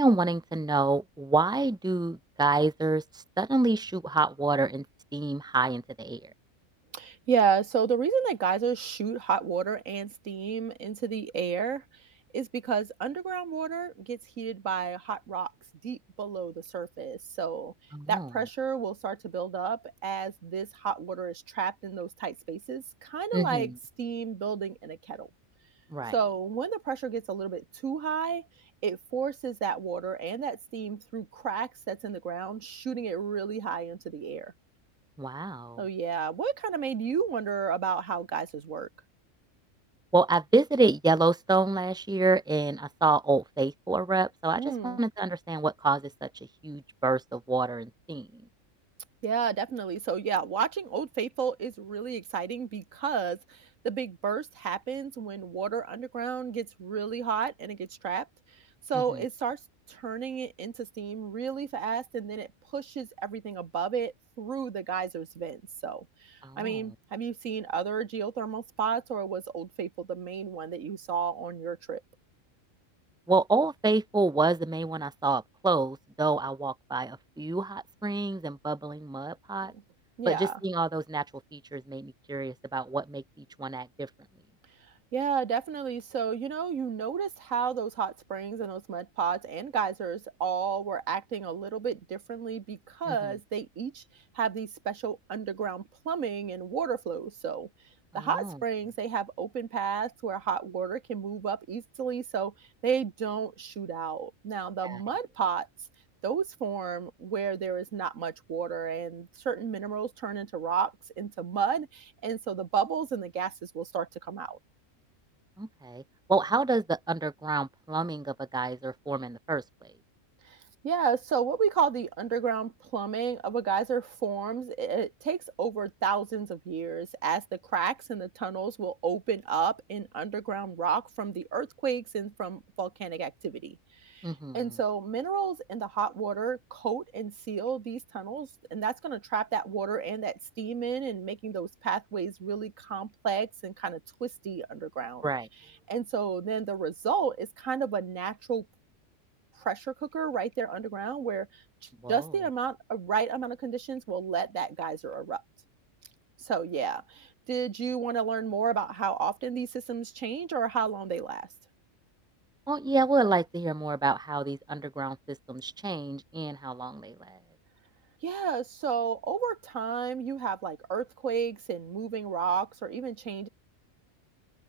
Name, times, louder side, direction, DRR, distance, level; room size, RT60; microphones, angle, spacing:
voice 1, 0.0-4.8 5.1-6.3 17.9-18.3 23.3-23.7 25.9-26.1 35.2-35.8 40.1-46.3 46.6-48.4 59.1-59.2 66.4-66.8 73.3-79.7 80.2-81.2 81.5-83.2 83.6-84.1 93.1-93.2 98.1-98.5 104.8-105.0 115.6-116.0 116.3-119.6 134.2-134.6 145.2-145.5 152.0-152.1 162.7-167.4, right 3 dB, 5° right, 1.1 m, -28 dB
voice 2, 6.9-11.8 12.3-15.5 15.8-17.7 18.1-23.7 24.0-25.3 26.1-28.4 28.8-34.5 35.8-38.9 44.6-45.0 49.2-58.3 58.9-59.6 59.9-72.0 79.6-79.7 80.2-80.6 85.1-94.0 94.3-97.7 98.1-102.5 102.8-105.7 106.2-114.6 120.5-120.6 120.8-133.8 134.0-134.3 134.5-145.3 145.9-148.6 149.6-151.5 152.1-155.4 156.4-161.5 168.2-173.5, right 7 dB, 75° right, 1.7 m, -31 dB
open air
omnidirectional pair, 1.4 m